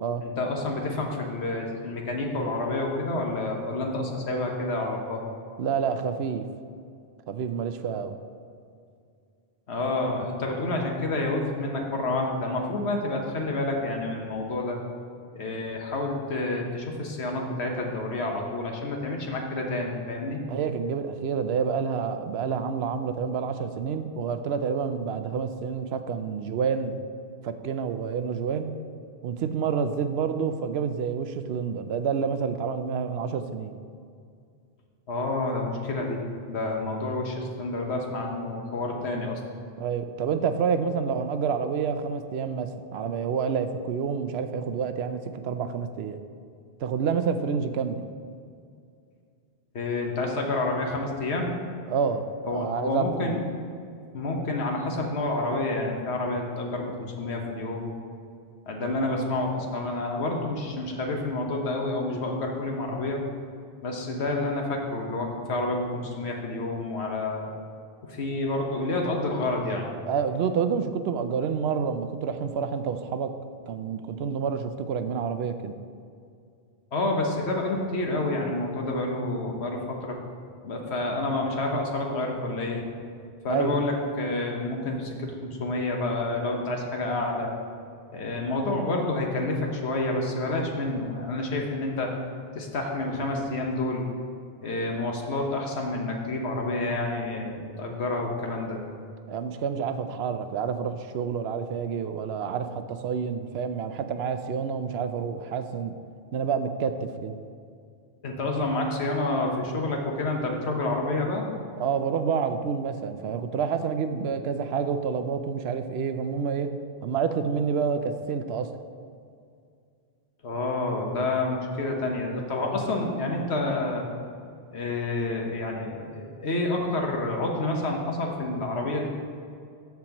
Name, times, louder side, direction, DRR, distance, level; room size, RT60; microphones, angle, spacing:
voice 1, 0.2-5.2 9.7-14.8 15.3-20.4 35.1-36.2 36.5-39.4 49.7-51.5 52.4-53.4 54.1-57.9 58.7-63.2 63.8-67.5 68.0-69.9 76.9-80.2 80.6-82.9 83.4-87.5 88.1-92.1 92.5-94.0 94.6-98.8 108.2-111.5 120.4-124.1 124.7-129.1, left 2 dB, 85° left, 1 dB, 1.4 m, -29 dB
voice 2, 5.6-6.5 7.3-8.2 20.5-26.9 27.4-28.8 29.2-33.7 39.8-46.2 46.8-48.0 51.9-53.3 70.0-73.3 73.7-75.7 83.5-83.8 99.3-105.9 106.3-107.4 111.8-116.7 117.0-118.7, right 6 dB, 75° right, 9 dB, 0.8 m, -28 dB
13.5 x 5.8 x 2.9 m, 2.3 s
omnidirectional pair, 1.1 m